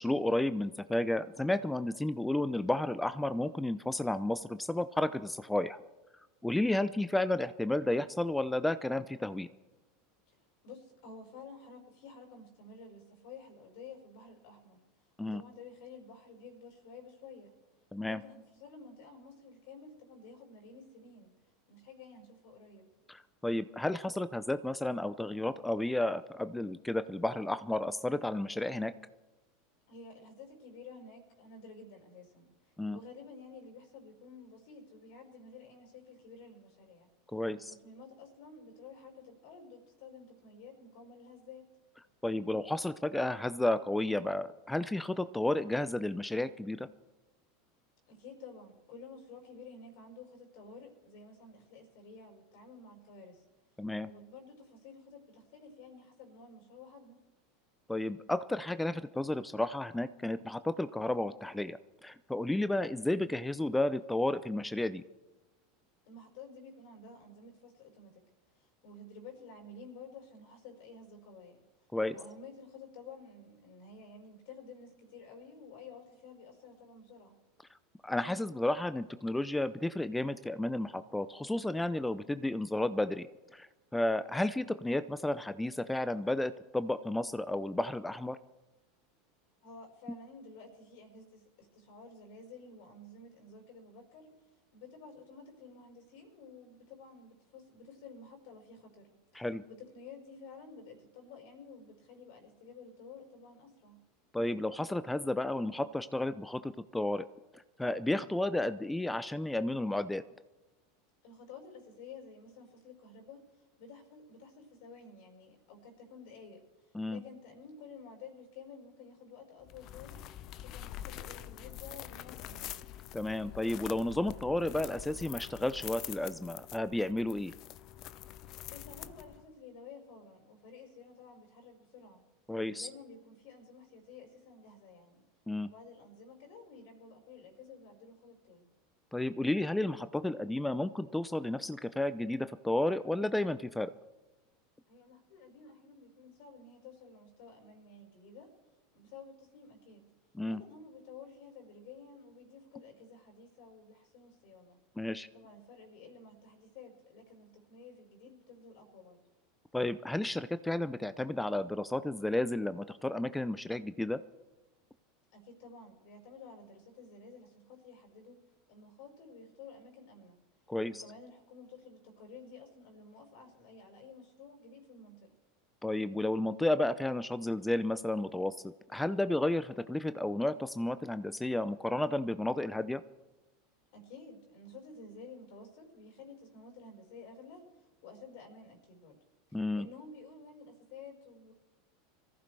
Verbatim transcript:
شروق قريب من سفاجة سمعت مهندسين بيقولوا إن البحر الأحمر ممكن ينفصل عن مصر بسبب حركة الصفائح. قولي لي هل في فعلا احتمال ده يحصل ولا ده كلام فيه تهويل؟ بُص، هو فعلًا حركة في حركة مستمرة للصفايح الأرضية في البحر الأحمر، امم وطبعًا ده بيخلّي البحر بيكبر شوية بشوية، تمام. لكن انفصال المنطقة عن مصر بالكامل طبعًا ده هياخد ملايين السنين، ومش حاجة يعني هنشوفها قريب. طيب هل حصلت هزات مثلا أو تغيرات قوية في- قبل كده في البحر الأحمر أثرت على المشاريع هناك؟ هي الهزات الكبيرة هناك نادرة جدًا أساسًا، امم وغالبًا يعني اللي بيحصل بيكون بسيط وبيعدي من غير أي مشاكل كبيرة للمشاريع. كويس. التصميمات أصلًا بتراعي حركة الأرض وبتستخدم تقنيات مقاومة للهزات. طيب ولو حصلت فجأة هزة قوية بقى هل في خطط طوارئ جاهزة للمشاريع الكبيرة؟ أكيد طبعًا، كل مشروع كبير هناك عنده خطة طوارئ زي مثلًا الإخلاء السريع والتعامل مع الكوارث، تمام. وبرضه تفاصيل الخطط بتختلف يعني حسب نوع المشروع وحجمه. طيب أكتر حاجة لفتت نظري بصراحة هناك كانت محطات الكهرباء والتحلية، فقولي لي بقى إزاي بيجهزوا ده للطوارئ في المشاريع دي؟ المحطات دي بيكون عندها أنظمة فصل أوتوماتيك وتدريبات للعاملين برضه عشان لو حصلت أي هزة قوية، كويس. وأهمية الخطط طبعًا إن هي يعني بتخدم ناس كتير أوي وأي عطل فيها بيأثر طبعًا بسرعة. أنا حاسس بصراحة إن التكنولوجيا بتفرق جامد في أمان المحطات خصوصا يعني لو بتدي إنذارات بدري، فهل في تقنيات مثلا حديثة فعلا بدأت تتطبق في مصر أو البحر الأحمر؟ هو فعلًا دلوقتي في أجهزة اس استشعار زلازل وأنظمة إنذار كده مبكر بتبعت أوتوماتيك للمهندسين وطبعًا بتفص بتفصل المحطة لو في خطر. حلو. والتقنيات دي فعلًا بدأت تتطبّق يعني، وبتخلّي بقى الاستجابة للطوارئ طبعًا أسرع. طيب لو حصلت هزة بقى والمحطة اشتغلت بخطة الطوارئ فبياخدوا وقت قد إيه عشان يأمنوا المعدات؟ الخطوات الأساسية زي مثلًا فصل الكهربا بتحف بتحصل في ثواني يعني أو قد تكون دقايق، امم لكن تأمين كل المعدات بالكامل ممكن ياخد وقت أطول شوية، طبعًا حسب قوة الهزة ونوع الهزة. تمام. طيب ولو نظام الطوارئ بقى الأساسي ما اشتغلش وقت الأزمة فبيعملوا إيه؟ بيشغّلوا بقى الخطط اليدوية فورًا، وفريق الصيانة طبعًا بيتحرك بسرعة، كويس. ودايمًا بيكون في أنظمة احتياطية أساسًا جاهزة يعني، امم وبعد الأنظمة كده بيراجعوا بقى كل الأجهزة وبيعدلوا الخطط تاني. طيب قولي لي هل المحطات القديمة ممكن توصل لنفس الكفاءة الجديدة في الطوارئ ولا دايما في فرق؟ هي المحطات القديمة أحيانًا بيكون صعب إن هي توصل لمستوى أمان يعني الجديدة بسبب التصميم أكيد، امم لكن هُم بيطوّروا فيها تدريجيًا وبيضيفوا كده أجهزة حديثة وبيحسنوا الصيانة، ماشي. طبعًا الفرق بيقل مع التحديثات لكن التقنية في الجديد بتفضل أقوى برضه. طيب هل الشركات فعلا بتعتمد على دراسات الزلازل لما تختار أماكن المشاريع الجديدة؟ أكيد طبعًا بيعتمدوا على دراسات الزلازل عشان خاطر يحددوا المخاطر ويختاروا أماكن آمنة، كويس. وكمان الحكومة بتطلب التقارير دي أصلًا قبل الموافقة عشان أي على أي مشروع جديد في المنطقة. طيب ولو المنطقة بقى فيها نشاط زلزالي مثلا متوسط هل ده بيغير في تكلفة أو نوع التصميمات الهندسية مقارنة بالمناطق الهادية؟ أكيد النشاط الزلزالي المتوسط بيخلي التصميمات الهندسية أغلى وأشد أمان أكيد برضه امم لأنهم بيقولوا يعني الأساسات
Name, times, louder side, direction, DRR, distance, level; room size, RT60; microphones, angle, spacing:
voice 1, 0.0-5.8 6.4-9.5 15.2-15.4 17.9-18.2 23.1-28.9 32.8-33.0 37.3-37.7 42.2-46.9 53.8-54.1 57.9-65.0 71.9-72.1 78.0-83.3 83.5-88.4 99.3-99.6 104.3-107.2 107.5-110.2 116.9-117.2 123.1-127.5 132.5-132.9 135.5-135.7 139.1-143.9 150.4-150.6 155.0-155.3 159.7-164.2 170.7-171.0 175.8-183.0 189.5-189.9, left 1 dB, 5° left, 13 dB, 0.6 m, -32 dB
voice 2, 10.6-14.8 15.2-17.5 18.0-21.3 21.7-22.9 29.9-37.1 37.5-41.6 48.1-53.4 54.0-57.2 66.1-68.2 68.5-71.6 72.1-77.4 89.6-94.3 94.7-104.0 111.2-120.3 120.6-122.8 128.7-132.2 132.7-135.2 135.6-138.7 144.9-148.5 148.9-150.1 150.4-154.8 155.3-159.2 165.3-170.4 170.9-175.3 183.9-189.2 189.5-191.5, left 4 dB, 65° left, 3 dB, 5.2 m, -52 dB
sound 1, 119.6-129.5, left 12 dB, 50° left, 0.6 m, -45 dB
25.0 x 14.5 x 3.4 m, 1.1 s
hypercardioid pair, 90°, 0 cm